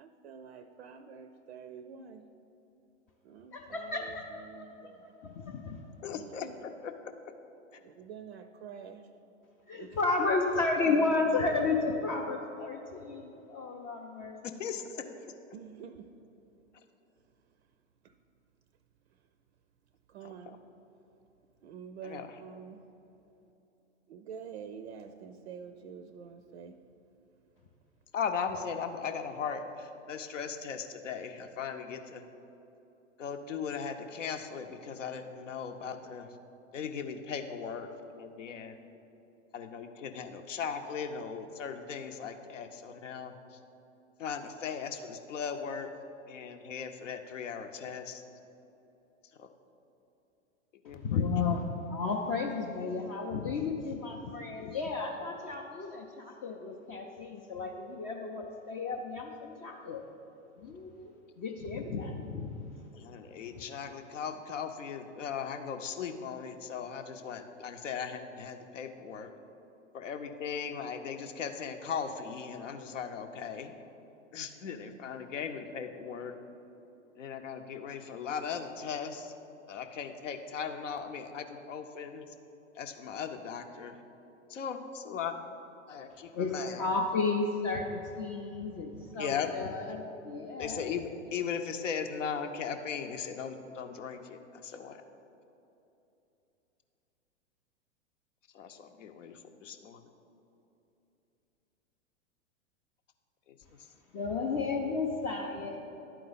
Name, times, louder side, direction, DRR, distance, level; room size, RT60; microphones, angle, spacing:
voice 1, 0.0-2.3 3.2-5.2 6.1-6.6 7.8-9.1 9.7-10.0 15.5-16.1 18.0-18.1 19.1-19.2 20.1-20.8 21.6-22.9 24.1-26.8, right 7 dB, 60° right, 9 dB, 0.5 m, -47 dB
voice 2, 3.5-4.9 5.2-5.8 9.7-14.4 51.0-51.6 51.9-60.0 60.6-61.1 61.4-62.7 63.5-63.6 86.3-90.9 104.1-105.8, left 3 dB, 30° left, 0 dB, 0.4 m, -33 dB
voice 3, 6.0-6.9 10.9-11.1 14.6-14.8 22.1-22.3 28.1-32.2 33.2-36.3 36.7-37.9 38.2-38.9 39.5-43.3 44.2-45.9 46.3-48.2 49.4-49.5 50.8-51.2 62.9-69.3 69.9-73.7 74.3-76.3 77.2-79.3 79.7-82.2 82.8-84.0 84.5-85.3 85.9-86.9 89.1-89.5 90.6-94.4 94.6-95.0 98.5-99.4 99.6-100.0, left 6 dB, 70° left, 7 dB, 0.7 m, -38 dB
11.5 x 4.6 x 4.0 m, 3.0 s
figure-of-eight pair, 105°, 38 cm